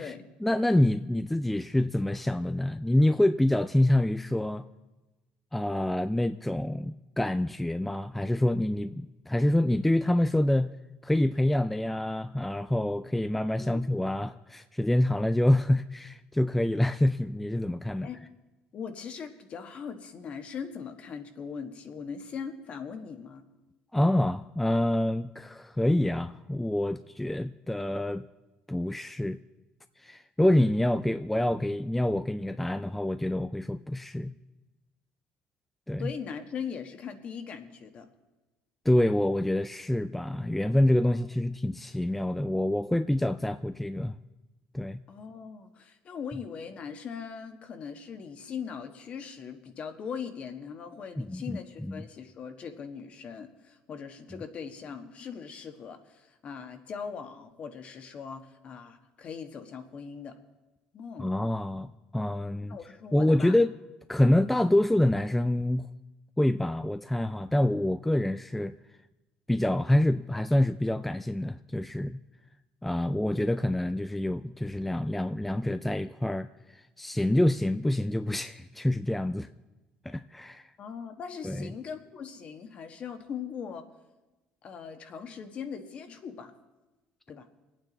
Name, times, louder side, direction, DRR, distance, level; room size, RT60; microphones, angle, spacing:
voice 1, 0.4-4.7 5.5-10.7 11.0-18.1 23.9-28.3 28.7-29.4 30.0-34.3 35.9-36.1 38.9-44.2 44.7-45.0 51.2-51.6 51.9-52.1 54.3-54.4 61.2-62.8 63.1-63.8 64.1-65.9 66.4-68.8 69.5-72.2 72.8-79.5 80.1-80.7 81.4-81.7, left 1 dB, 5° left, 11 dB, 0.3 m, -26 dB
voice 2, 18.7-23.4 36.0-38.1 41.2-41.3 45.1-60.4 60.9-61.3 62.7-63.6 80.8-83.8 84.6-86.5 87.3-87.5, left 6 dB, 45° left, 7 dB, 1.4 m, -40 dB
24.5 x 9.0 x 4.0 m, 1.1 s
cardioid pair, 110°, 3 cm